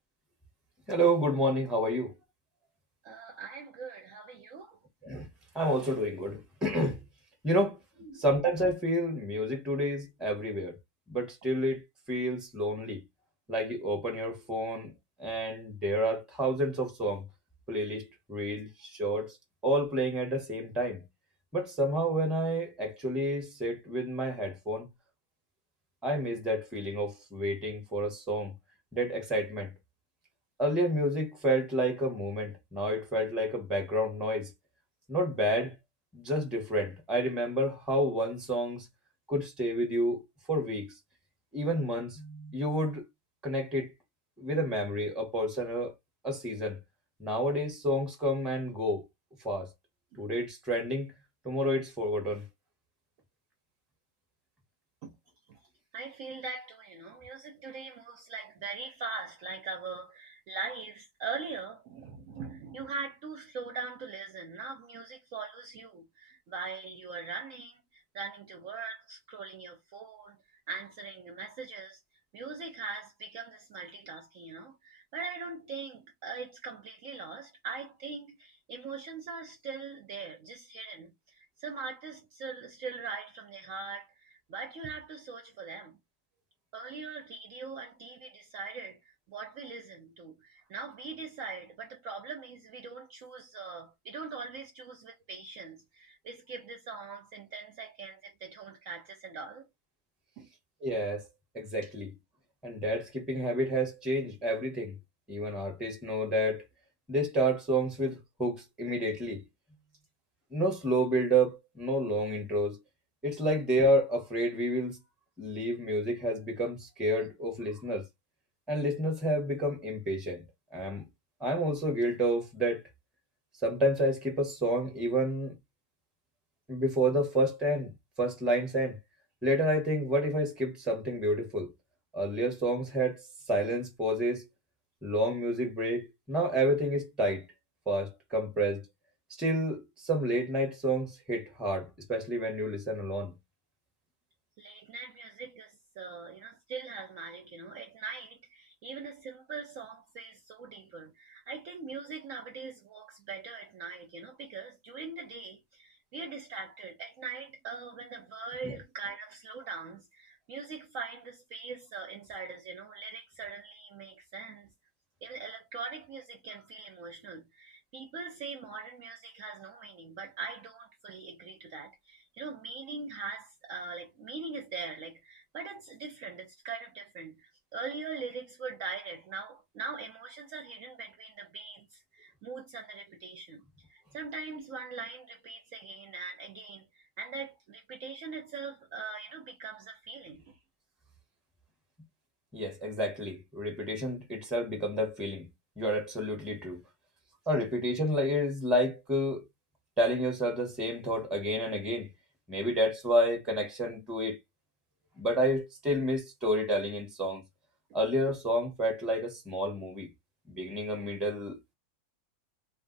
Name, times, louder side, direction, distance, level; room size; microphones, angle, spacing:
voice 1, 0.9-2.1 5.0-5.3 5.5-7.0 7.4-7.8 8.2-10.8 11.1-13.0 13.5-14.9 15.2-17.2 17.7-19.4 19.6-21.0 21.5-24.9 26.0-28.5 28.9-29.7 30.6-34.5 35.1-35.7 36.1-38.9 39.3-40.2 40.5-40.9 41.5-43.0 43.4-43.9 44.4-45.9 46.2-46.8 47.2-49.1 49.4-49.7 50.2-51.1 51.4-52.4 100.8-101.3 101.5-102.1 102.6-104.9 105.3-106.6 107.1-109.4 110.5-112.8 113.2-115.0 115.4-118.1 118.7-120.4 120.7-121.0 121.4-122.8 123.6-125.5 126.7-127.9 128.2-129.0 129.4-131.7 132.1-134.5 135.0-137.5 137.9-138.8 139.4-143.3 158.6-158.8 192.5-195.5 195.8-196.8 197.5-199.4 200.0-202.1 202.5-204.4 205.2-207.4 207.9-210.1 210.5-211.7, equal, ahead, 0.8 m, -30 dB
voice 2, 3.0-4.8 8.0-8.2 55.0-55.1 55.5-55.6 55.9-72.0 72.3-86.0 86.7-99.7 100.4-100.5 144.6-164.7 165.2-183.6 183.9-190.6, right 4 dB, 65° right, 0.9 m, -42 dB
2.5 x 2.4 x 3.8 m
omnidirectional pair, 1.7 m